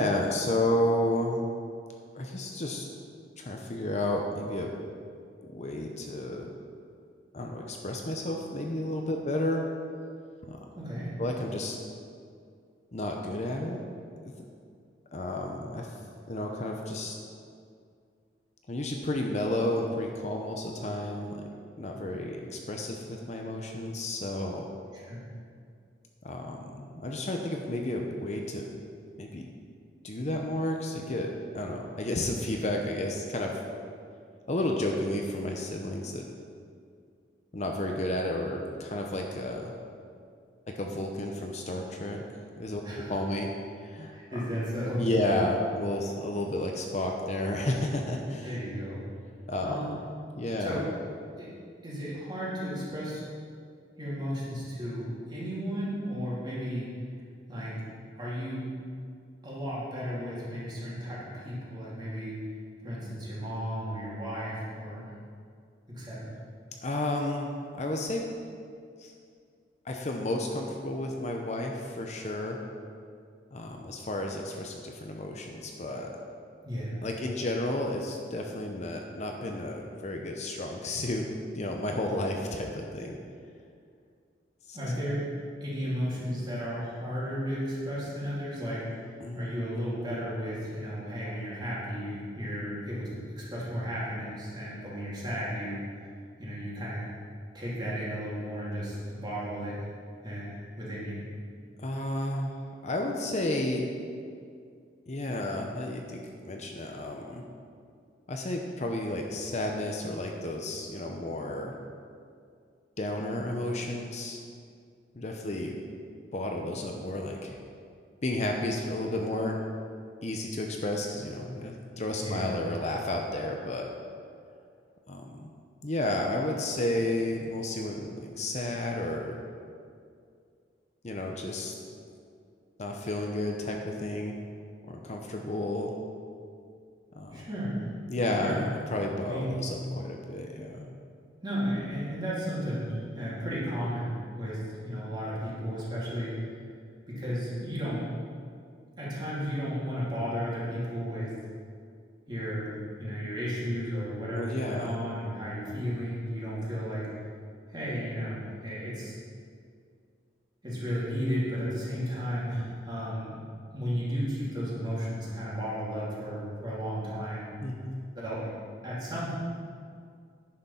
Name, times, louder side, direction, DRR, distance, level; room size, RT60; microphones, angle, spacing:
voice 1, 0.0-1.5 2.1-2.8 3.4-4.7 5.5-6.5 7.3-9.6 10.4-10.7 11.2-11.8 12.9-13.8 14.2-14.3 15.1-16.0 16.3-17.2 18.7-21.4 21.8-24.7 26.2-28.7 29.2-29.5 30.0-31.3 31.5-33.6 34.5-36.3 37.5-39.7 40.7-42.2 42.6-42.8 43.1-43.5 43.7-44.2 45.0-48.6 49.5-49.9 50.4-50.8 66.8-68.2 69.0-69.1 69.8-72.6 73.5-76.1 77.0-81.3 81.5-83.2 84.7-84.8 89.2-89.5 101.8-102.6 102.8-103.8 105.1-107.4 108.3-111.7 113.0-114.4 115.1-115.8 116.3-117.6 118.2-119.6 120.2-123.9 125.1-125.5 125.8-129.4 131.0-132.0 132.8-134.3 134.9-135.9 137.1-137.5 138.1-140.9 154.3-155.0 167.6-168.0, left 1 dB, 40° left, 2 dB, 0.7 m, -32 dB
voice 2, 10.7-11.1 24.9-25.3 42.8-43.1 44.1-45.0 48.4-49.0 49.6-49.8 50.6-50.8 51.4-51.5 51.8-53.2 54.0-56.9 57.5-57.8 58.2-58.7 59.4-62.4 62.8-65.1 65.9-66.3 76.6-77.0 84.7-85.2 85.6-95.8 96.4-97.0 97.5-99.7 100.2-101.2 122.2-122.4 137.3-137.9 138.4-138.7 139.2-139.5 141.4-144.1 144.4-146.4 147.1-148.0 149.0-151.3 152.3-157.1 157.7-159.2 160.6-163.4 163.7-167.5 168.2-168.5 168.8-169.3, equal, 25° right, -7 dB, 2.9 m, -34 dB
10.0 x 6.7 x 5.6 m, 2.3 s
head